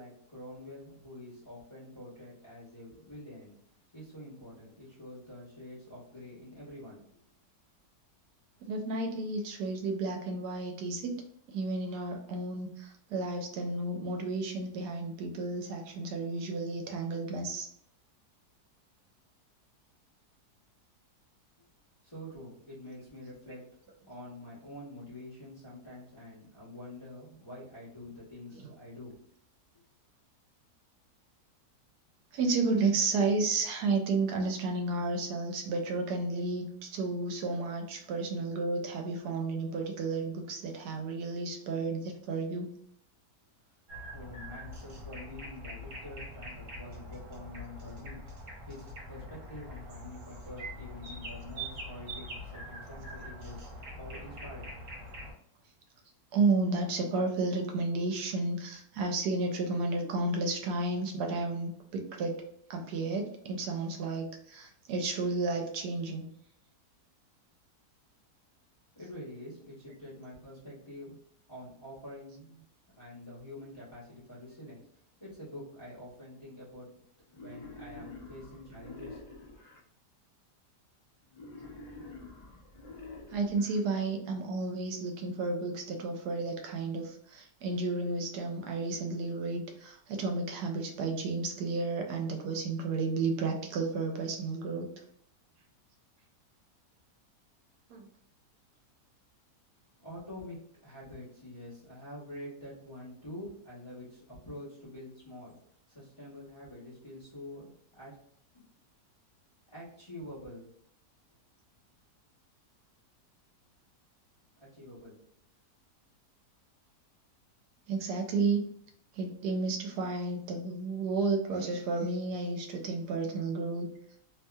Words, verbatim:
like Cromwell, who is often portrayed as a villain, is so important. It shows the shades of grey in everyone. Definitely, it's rarely black and white, is it? Even in our own lives, the no- motivations behind people's actions are usually a tangled mess. So true, it makes me reflect on my own motivation sometimes and I wonder why I do the things I do. It's a good exercise. I think understanding ourselves better can lead to so much personal growth. Have you found any particular books that have really spurred that for you? Oh man, Seth Godin, The Victor's Battle was a profound one for me. His perspective on finding purpose, even in the most horrific circumstances, is just awe-inspiring. Oh, that's a powerful recommendation. I've seen it recommended countless times, but I haven't picked it up yet. It sounds like it's truly life changing. It really is. It shifted my perspective on offering and the human capacity for resilience. It's a book I often think about when I am facing challenges. I can see why I'm always looking for books that offer that kind of enduring wisdom. I recently read Atomic Habits by James Clear, and that was incredibly practical for personal growth. Atomic Habits, yes, I have read that one too. I love its approach to build small, sustainable habits. It feels so ac- achievable. Achievable. Exactly. It demystified the whole process for me. I used to think personal growth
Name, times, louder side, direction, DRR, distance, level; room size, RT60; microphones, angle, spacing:
voice 1, 0.0-3.6 3.9-7.0 22.0-23.6 24.1-29.2 44.1-54.7 68.9-71.2 71.5-72.6 73.0-77.0 77.3-79.2 100.0-105.5 105.9-108.2 108.5-108.6 109.7-110.7 114.6-115.2, left 1 dB, 25° left, -10 dB, 0.9 m, -47 dB
voice 2, 8.6-11.1 11.5-17.7 32.3-42.7 56.3-62.3 62.7-66.3 83.3-94.9 97.9-98.1 117.9-118.6 119.1-123.9, right 3 dB, 75° right, 3 dB, 1.1 m, -32 dB
sound 1, 43.9-55.3, equal, 55° right, 1.1 m, -44 dB
Wild animals, 77.3-79.8 81.3-83.8, left 2 dB, 85° left, 0.3 m, -48 dB
2.9 x 2.7 x 2.2 m, 0.66 s
omnidirectional pair, 1.8 m